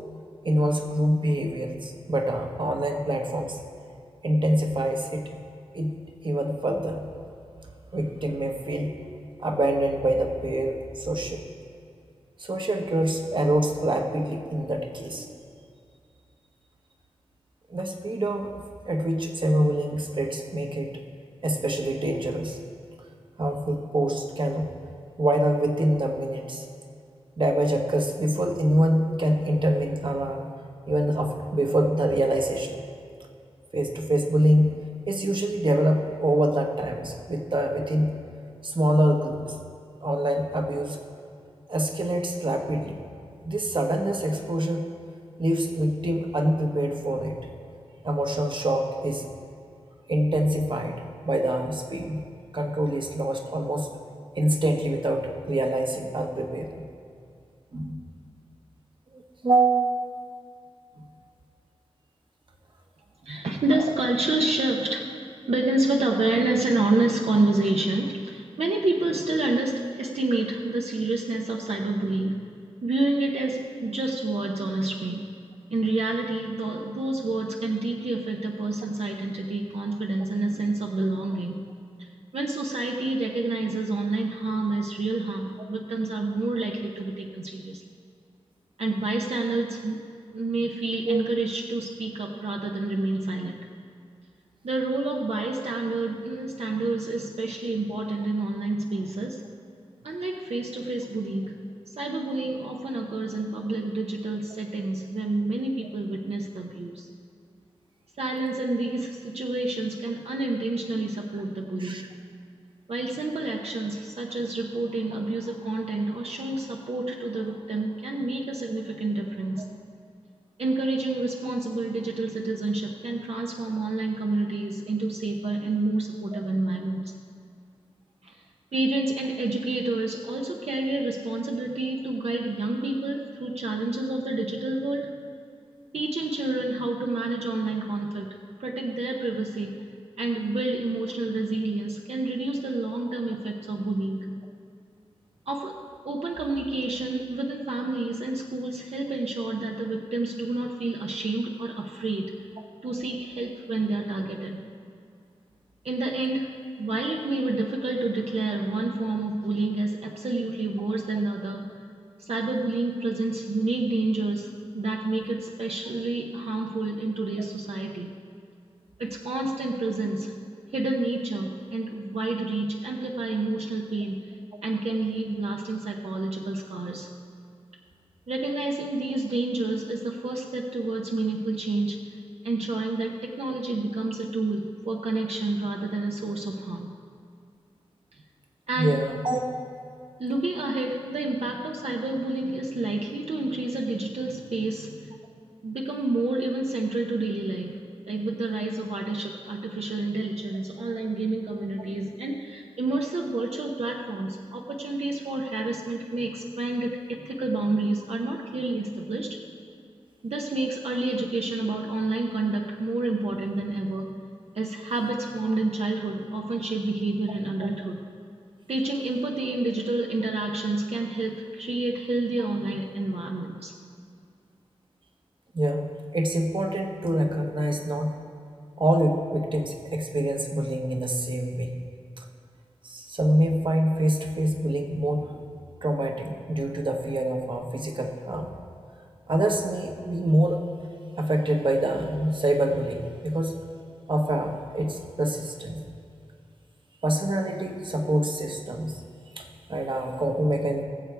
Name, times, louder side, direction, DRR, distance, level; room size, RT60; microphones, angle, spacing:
voice 1, 0.4-3.6 4.2-5.3 5.7-6.0 6.2-7.1 7.9-8.9 9.4-11.4 12.4-15.3 17.7-18.5 18.8-21.0 21.4-22.6 23.4-24.7 25.2-26.6 27.4-30.5 30.9-32.8 33.7-34.7 35.1-38.1 38.6-39.4 40.0-41.0 41.7-43.0 43.4-44.8 45.4-47.4 48.0-49.2 50.1-51.0 51.2-52.2 52.5-53.9 54.3-56.9 57.7-58.0 59.1-60.2 91.0-91.2 111.8-112.0 188.8-189.4 225.5-228.1 228.8-231.7 232.2-232.3 232.8-235.4 235.8-238.5 239.3-240.6 241.2-243.5 244.1-245.8 247.0-249.0 249.4-250.8, right 1 dB, 50° right, 3 dB, 1.3 m, -25 dB
voice 2, 63.2-72.4 72.8-75.3 75.7-81.6 82.0-87.8 88.8-90.1 90.3-93.6 94.6-99.4 100.0-101.6 102.0-107.1 108.2-112.1 112.9-119.7 120.6-127.1 128.2-128.4 128.7-135.2 135.9-139.9 140.2-144.3 145.5-145.8 146.0-152.3 152.8-154.6 155.8-156.5 156.8-161.7 162.2-168.1 169.0-170.3 170.7-174.3 174.6-177.1 178.3-182.2 182.4-186.9 188.1-188.2 188.7-189.1 190.2-195.2 195.6-209.4 210.2-214.2 214.5-218.0 218.7-223.7, right 2 dB, 75° right, 0 dB, 0.9 m, -29 dB
20.0 x 7.7 x 3.5 m, 2.4 s
wide cardioid pair, 85°, 11 cm